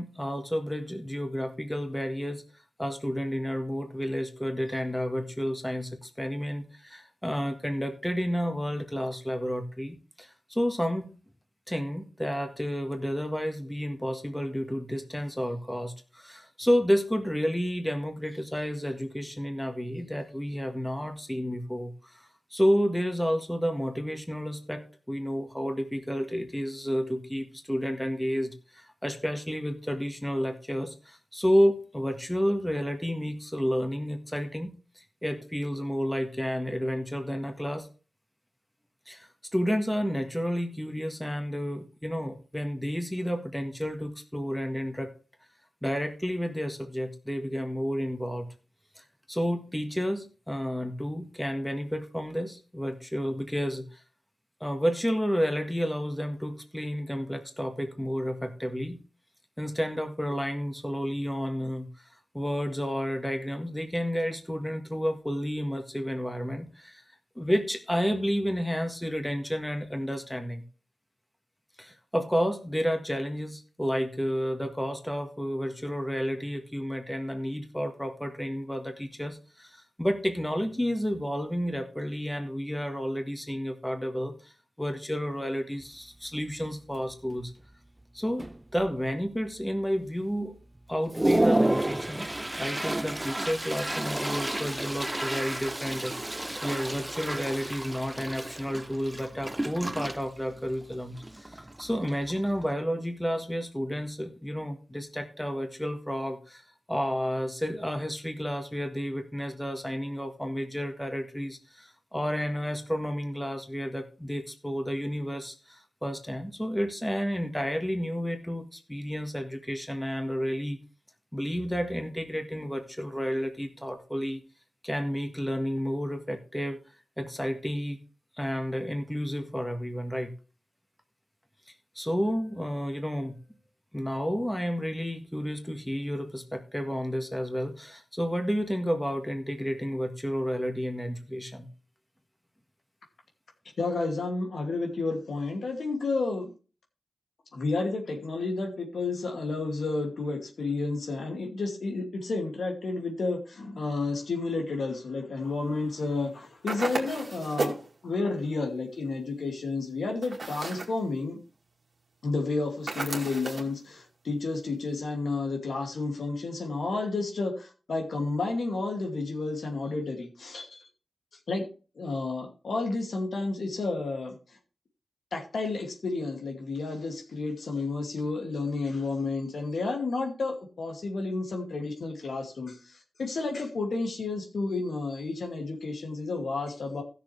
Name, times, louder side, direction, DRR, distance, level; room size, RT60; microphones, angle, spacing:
voice 1, 0.0-2.4 2.8-11.2 11.7-37.9 39.1-45.1 45.8-48.5 49.0-54.0 54.6-59.0 59.6-61.9 62.3-67.0 67.3-70.6 71.8-87.5 88.1-90.6 90.9-92.3 92.6-96.1 96.6-106.6 106.9-120.8 121.3-124.4 124.8-126.8 127.2-128.0 128.4-130.3 131.9-133.4 133.9-141.7, equal, 5° left, 5 dB, 1.7 m, -31 dB
Toilet flush, 85.8-85.9 86.4-86.7 86.9-87.5 88.0-88.1 88.4-89.2 89.6-89.7 90.2-90.3 90.8-102.7, right 1 dB, 20° right, 0.4 m, -31 dB
voice 2, 143.8-146.5 147.5-157.8 158.0-161.4 162.2-170.8 171.5-171.7 172.0-174.3 175.3-187.0, left 3 dB, 85° left, 2 dB, 2.5 m, -31 dB
sound 1, 156.7-157.9 160.2-161.0 162.9-163.7, right 3 dB, 55° right, 2.2 m, -33 dB
16.0 x 6.7 x 3.3 m, 0.35 s
wide cardioid pair, 70°, 0 cm